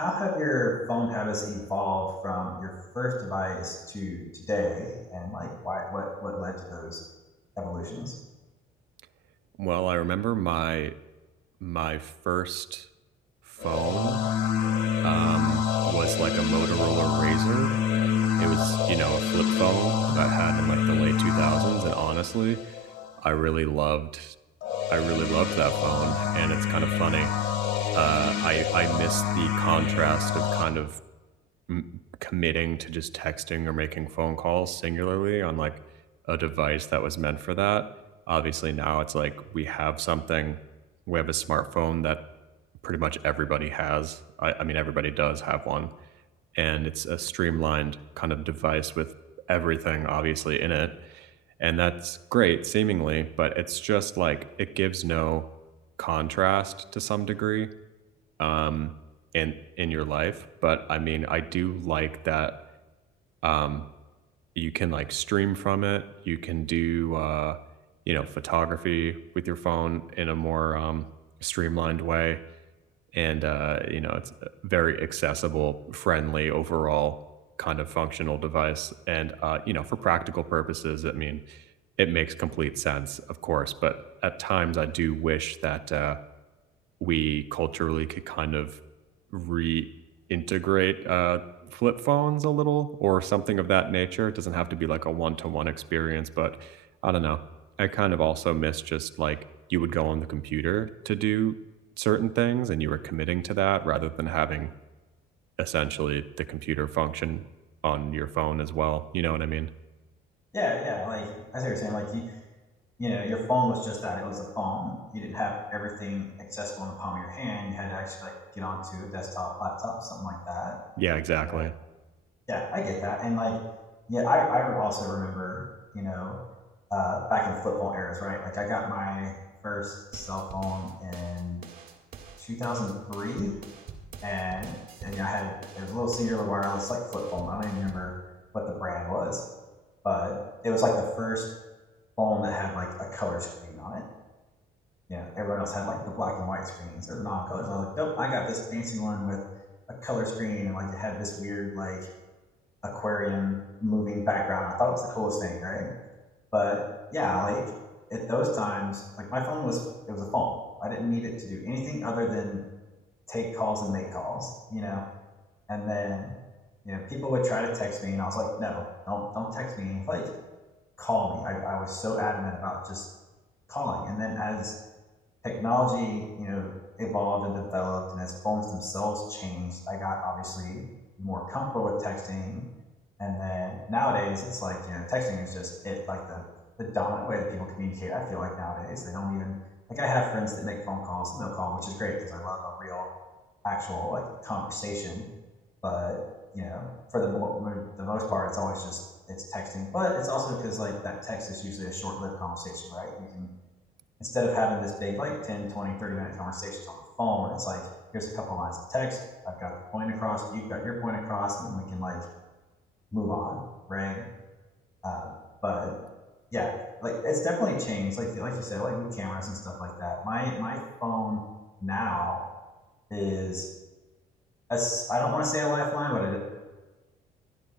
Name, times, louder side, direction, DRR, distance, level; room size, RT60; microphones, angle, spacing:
voice 1, 0.0-7.0 7.6-8.1 110.5-112.4 113.0-120.8 121.4-121.6 122.5-123.6 124.1-125.7 125.9-126.4 126.9-129.3 129.6-131.6 132.4-133.6 134.2-138.1 138.5-139.4 140.0-141.5 142.2-144.1 145.1-149.4 150.0-152.0 152.8-155.9 156.5-156.9 157.1-157.7 158.1-159.8 160.1-162.6 163.3-165.0 165.7-166.3 166.8-170.3 171.0-173.0 173.7-174.7 175.4-180.9 181.2-182.6 183.2-186.4 186.8-189.6 189.9-193.1 193.6-195.2 195.8-196.2 196.5-199.0 199.3-203.5 204.2-207.8 208.1-212.2 213.1-213.6 213.9-214.2 215.0-215.3 215.6-216.0 216.5-216.7 217.0-221.4 221.8-222.4 223.1-223.7 224.7-226.4, left 1 dB, 15° left, -1 dB, 5.6 m, -31 dB
voice 2, 9.6-10.9 11.6-12.9 13.6-14.2 15.0-17.8 18.4-22.8 23.2-24.3 24.9-27.3 27.9-31.0 31.7-31.8 32.2-35.7 36.3-37.9 38.3-40.6 41.1-42.2 42.8-45.9 46.5-49.1 49.5-51.3 51.6-55.5 56.0-57.7 58.4-58.9 59.3-62.5 63.4-63.9 64.6-67.6 68.1-71.1 71.4-72.4 73.1-77.2 77.6-81.6 82.0-84.0 84.2-86.2 87.0-88.7 89.3-89.9 90.3-97.4 97.8-99.4 99.7-101.6 102.0-104.7 105.6-107.5 107.8-109.7 121.0-121.7, right 14 dB, 85° right, 14 dB, 0.6 m, -27 dB
sound 1, 13.6-23.1 24.6-30.6, left 9 dB, 90° left, 1.9 m, -26 dB
sound 2, 130.1-138.1, right 5 dB, 60° right, 2.0 m, -45 dB
25.0 x 15.0 x 2.4 m, 1.1 s
cardioid pair, 110°, 17 cm